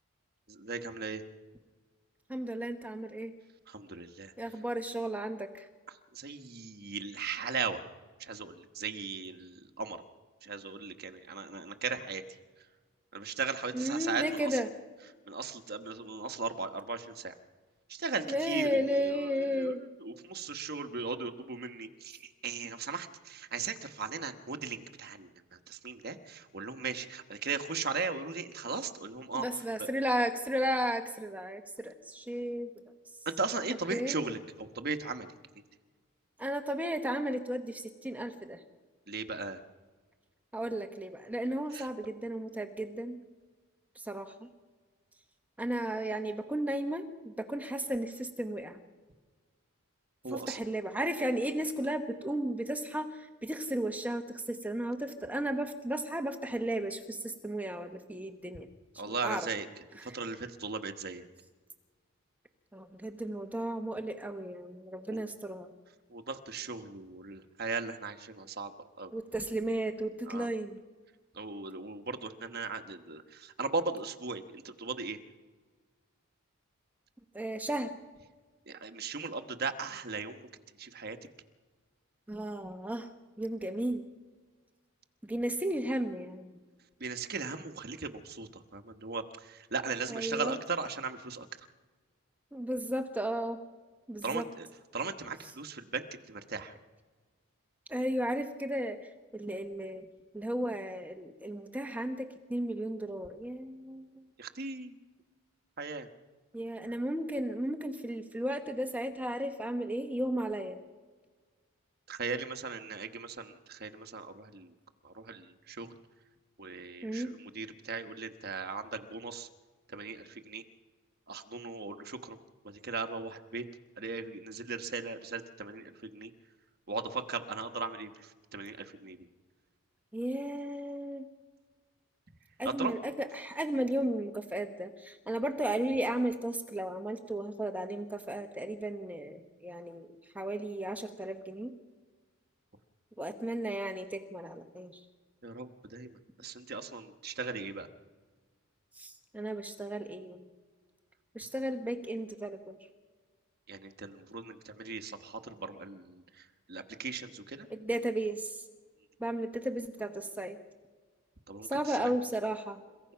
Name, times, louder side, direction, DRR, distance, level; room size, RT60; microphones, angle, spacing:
voice 1, 0.5-1.2 3.7-4.3 6.1-7.9 8.2-10.0 10.4-12.2 13.1-14.6 15.3-17.3 17.9-29.5 29.8-29.9 33.2-35.3 39.1-39.6 41.7-41.9 50.2-50.6 59.0-59.7 60.0-61.2 65.1-65.2 66.1-68.7 69.0-69.1 70.3-70.5 71.3-75.2 78.7-80.4 80.8-81.2 87.0-91.7 94.2-94.7 94.9-96.7 104.4-104.9 105.8-106.1 112.1-114.7 115.0-115.9 116.6-119.5 119.9-120.6 121.3-122.4 122.6-123.6 124.0-126.3 126.9-129.2 132.8-132.9 145.4-147.9 153.7-157.7 161.5-162.1, right 4 dB, 45° right, 7 dB, 1.3 m, -38 dB
voice 2, 2.3-3.3 4.4-5.7 13.7-14.7 18.3-19.8 29.3-32.7 33.9-34.2 36.4-38.6 40.5-43.2 44.0-44.5 45.6-48.8 50.3-58.7 59.1-59.5 60.0-60.2 62.7-65.7 69.1-70.8 77.3-77.9 82.3-83.1 83.4-84.0 85.2-86.6 90.1-90.5 92.5-93.6 94.1-94.4 97.9-100.1 100.3-104.1 106.5-110.8 117.0-117.3 130.1-131.3 132.6-141.8 143.2-145.0 148.9-150.4 151.3-152.8 157.7-158.6 159.2-160.6 161.6-162.8, right 1 dB, 5° right, 6 dB, 1.0 m, -34 dB
30.0 x 16.0 x 5.8 m, 1.4 s
head